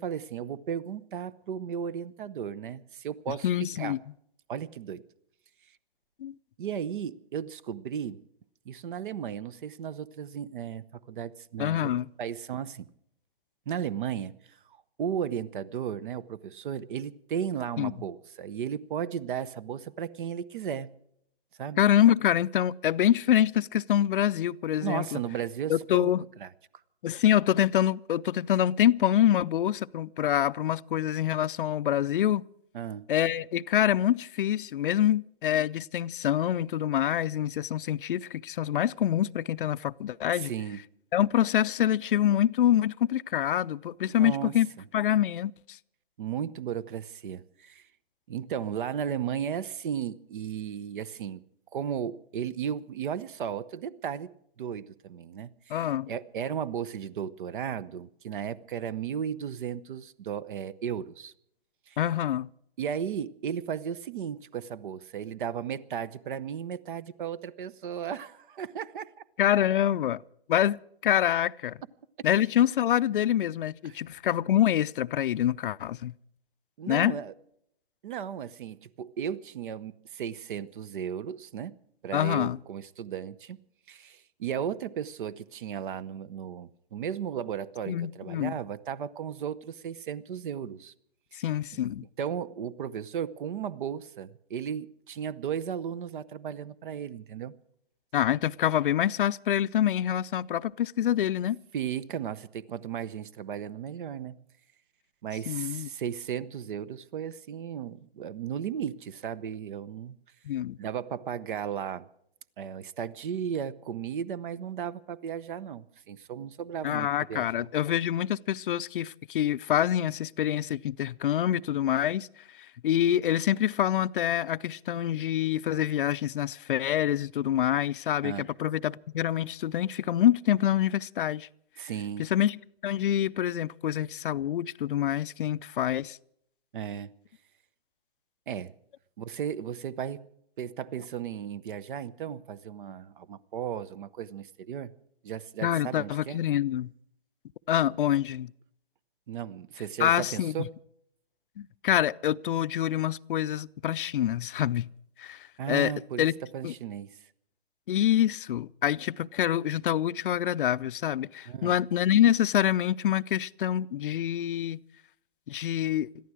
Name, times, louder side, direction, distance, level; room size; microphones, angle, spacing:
voice 1, 0.0-3.5 3.8-3.9 4.5-5.0 6.6-8.2 8.7-11.9 12.2-12.9 13.7-14.6 15.0-21.0 21.6-21.8 24.8-26.1 26.4-26.5 32.7-33.1 40.3-40.8 44.2-44.5 46.2-47.9 48.3-51.4 51.7-54.3 54.6-61.3 61.9-62.0 62.8-69.1 73.8-74.0 76.8-77.3 78.0-81.7 82.0-83.6 83.9-90.9 91.3-91.4 91.7-91.8 92.2-97.5 101.7-104.4 105.2-110.2 110.8-112.1 112.6-117.7 128.2-128.4 131.8-132.3 136.7-137.1 138.5-138.7 139.2-140.3 140.6-144.9 145.2-146.4 149.3-150.7 155.6-157.2 161.5-161.7, right 8 dB, 55° right, 0.8 m, -35 dB
voice 2, 3.4-4.0 6.2-6.3 11.6-12.1 17.8-17.9 21.8-25.2 25.7-26.2 27.0-32.5 33.1-40.5 41.1-44.7 44.9-45.8 55.7-56.1 62.0-62.5 69.4-70.2 70.5-71.8 72.2-76.1 76.9-77.2 82.1-82.6 87.9-88.6 91.4-92.0 98.1-101.6 105.5-105.9 110.4-110.8 116.8-122.3 122.6-131.5 132.2-136.2 145.6-146.9 147.7-148.5 150.0-150.6 151.6-154.9 155.2-155.9 156.2-156.3 156.6-156.7 157.9-164.8 165.5-166.1, left 11 dB, 60° left, 0.5 m, -26 dB
21.5 x 14.0 x 4.8 m
hypercardioid pair, 140°, 31 cm